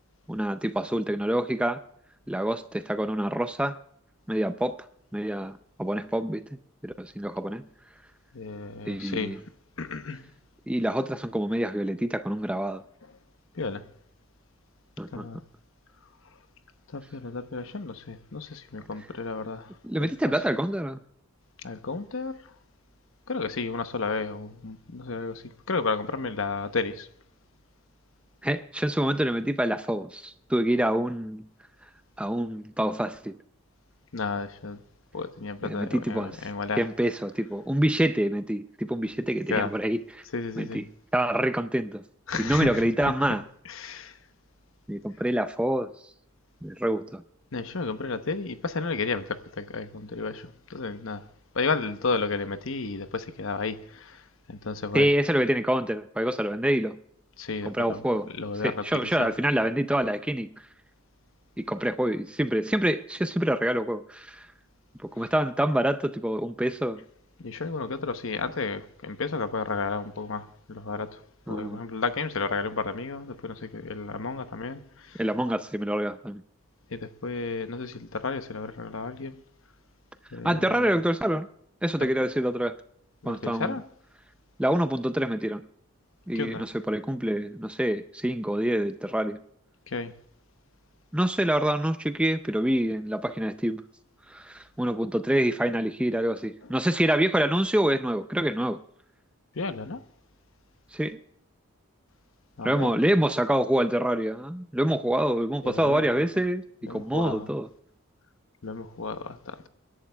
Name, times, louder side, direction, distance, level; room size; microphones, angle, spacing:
voice 1, 0.3-1.8 2.3-3.8 4.3-4.8 5.1-6.4 6.8-7.6 8.8-9.4 10.7-12.8 15.0-15.3 19.8-21.0 28.4-31.4 32.2-33.3 35.6-36.5 36.8-40.2 40.6-40.9 41.1-42.0 42.4-43.4 44.9-45.9 46.6-47.2 54.9-57.0 57.7-58.3 58.6-60.5 61.6-64.5 65.0-67.0 71.5-71.8 75.2-76.4 80.4-81.5 81.8-82.8 83.3-83.7 84.6-85.6 86.3-89.4 91.1-93.8 94.3-98.8 100.9-101.2 102.6-107.7, right 1 dB, 5° right, 0.4 m, -26 dB
voice 2, 8.3-9.5 9.8-10.3 13.5-13.9 15.1-15.4 16.9-20.1 21.6-22.5 23.3-27.1 34.1-34.8 35.1-36.9 39.5-39.7 40.3-40.8 42.3-43.1 43.6-44.2 47.5-51.3 51.5-55.1 57.4-58.0 58.3-58.8 67.4-75.2 76.9-79.4 80.3-80.9 82.0-82.1 83.2-83.9 86.3-86.6 89.9-90.1 99.5-100.0 102.6-102.9 105.6-106.4 106.9-107.5 108.6-109.7, left 4 dB, 65° left, 0.9 m, -32 dB
30.0 x 11.0 x 2.3 m
head